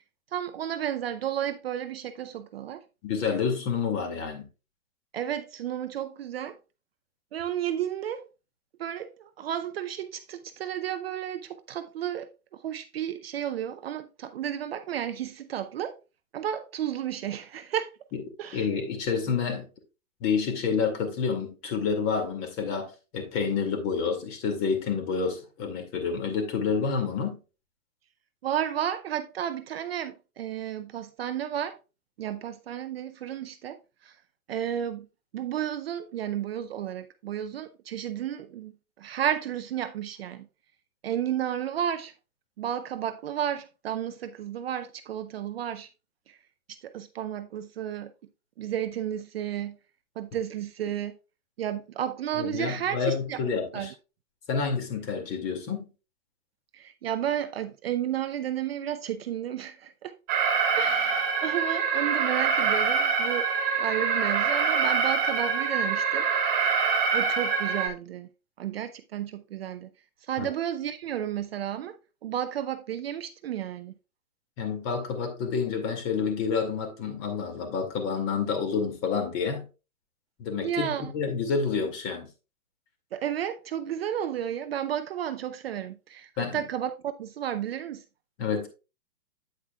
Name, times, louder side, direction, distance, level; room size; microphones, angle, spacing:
voice 1, 0.3-2.8 5.1-6.6 7.3-8.2 8.8-16.0 16.3-17.9 18.4-18.6 28.4-31.8 32.2-34.2 34.5-35.1 35.3-38.7 39.0-40.5 41.0-42.1 42.6-45.9 46.3-46.4 46.7-48.1 48.6-49.8 50.2-51.2 51.6-53.4 53.7-53.9 56.7-60.1 60.8-63.5 63.8-66.3 66.7-68.3 68.6-69.9 70.3-72.0 72.2-73.9 80.5-81.1 83.1-88.0, right 10 dB, 45° right, 0.6 m, -32 dB
voice 2, 3.0-4.5 18.1-18.2 18.5-19.7 20.2-27.4 52.4-53.9 54.5-55.9 70.4-70.5 74.6-79.7 80.4-82.3 86.4-86.6 88.4-88.7, left 5 dB, 30° left, 2.2 m, -29 dB
Alarm, 60.3-67.9, right 6 dB, 20° right, 1.1 m, -25 dB
8.9 x 8.1 x 2.3 m
hypercardioid pair, 140°, 44 cm